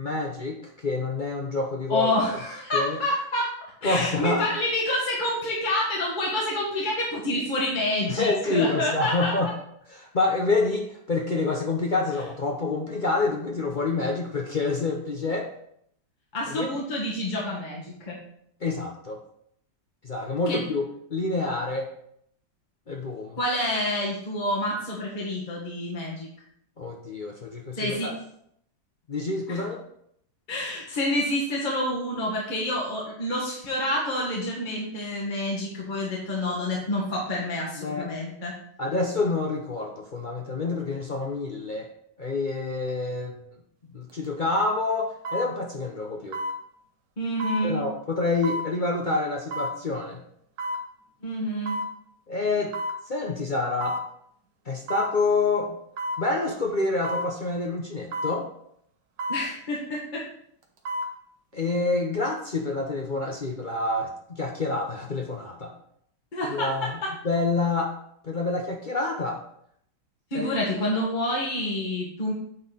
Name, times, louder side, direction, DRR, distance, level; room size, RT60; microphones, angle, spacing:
voice 1, 0.0-2.1 2.7-3.0 3.8-4.5 8.1-9.5 9.9-15.5 16.5-16.7 18.6-19.2 20.0-21.9 22.9-23.4 26.8-28.1 29.1-29.8 37.7-38.1 38.8-41.9 42.2-43.3 43.9-46.4 47.6-50.2 52.3-52.7 53.1-54.0 54.7-55.8 56.2-58.5 61.5-65.7 66.5-66.9 67.2-67.9 68.2-69.4 70.3-70.5, left 3 dB, 50° left, 1 dB, 0.5 m, -27 dB
voice 2, 1.9-3.5 3.8-9.3 16.3-18.2 20.5-20.6 23.4-26.3 27.7-28.1 29.5-29.6 30.5-38.6 47.2-47.8 51.2-51.8 59.3-60.2 66.3-67.1 70.3-72.3, left 1 dB, 30° left, -5 dB, 1.7 m, -28 dB
Monitor hotler, 44.1-44.2 45.2-45.5 46.3-46.6 47.4-47.6 48.4-48.7 49.5-49.7 50.6-50.8 51.7-51.9 52.7-53.0 53.8-54.1 54.9-55.1 56.0-56.2 57.0-57.3 58.1-58.4 59.2-59.4 60.6-61.1 61.5-61.6, equal, 90° right, 1.7 m, -30 dB
9.0 x 4.3 x 4.0 m, 0.71 s
omnidirectional pair, 1.9 m